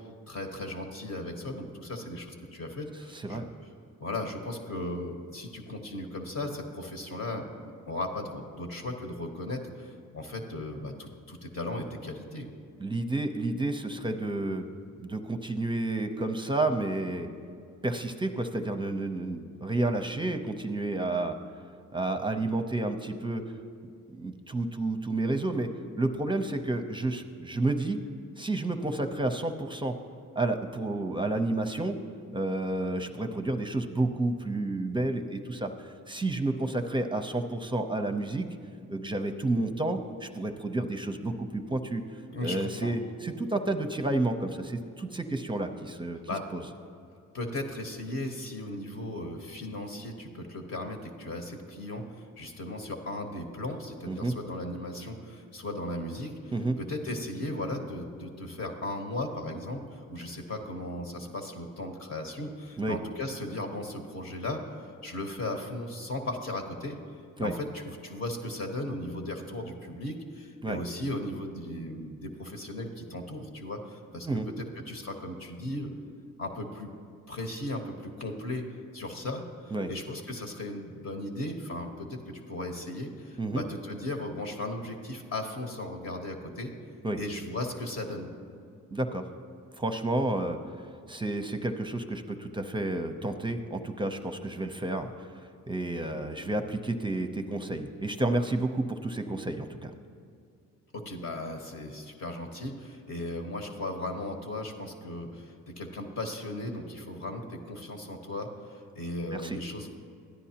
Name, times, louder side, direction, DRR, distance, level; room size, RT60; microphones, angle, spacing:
voice 1, 0.3-3.4 4.0-12.5 42.3-42.9 46.3-46.4 47.3-67.0 67.4-75.9 76.4-76.9 77.3-78.6 78.9-86.7 87.2-88.3 100.9-109.9, left 1 dB, 50° left, 3 dB, 1.2 m, -37 dB
voice 2, 12.8-14.7 15.0-17.3 17.8-21.4 21.9-23.4 24.1-25.7 26.0-28.0 28.4-29.9 30.4-32.0 32.3-35.7 36.1-38.5 38.9-42.0 42.4-46.2 46.5-46.6 54.1-54.3 56.5-56.7 62.8-63.0 67.4-67.5 70.6-70.8 74.3-74.5 79.7-79.9 83.4-83.6 87.0-87.2 88.9-89.2 89.8-90.6 91.1-95.1 95.7-99.9 109.3-109.6, right 2 dB, 15° right, 6 dB, 0.7 m, -30 dB
14.0 x 9.9 x 2.9 m, 2.3 s
supercardioid pair, 60°, 32 cm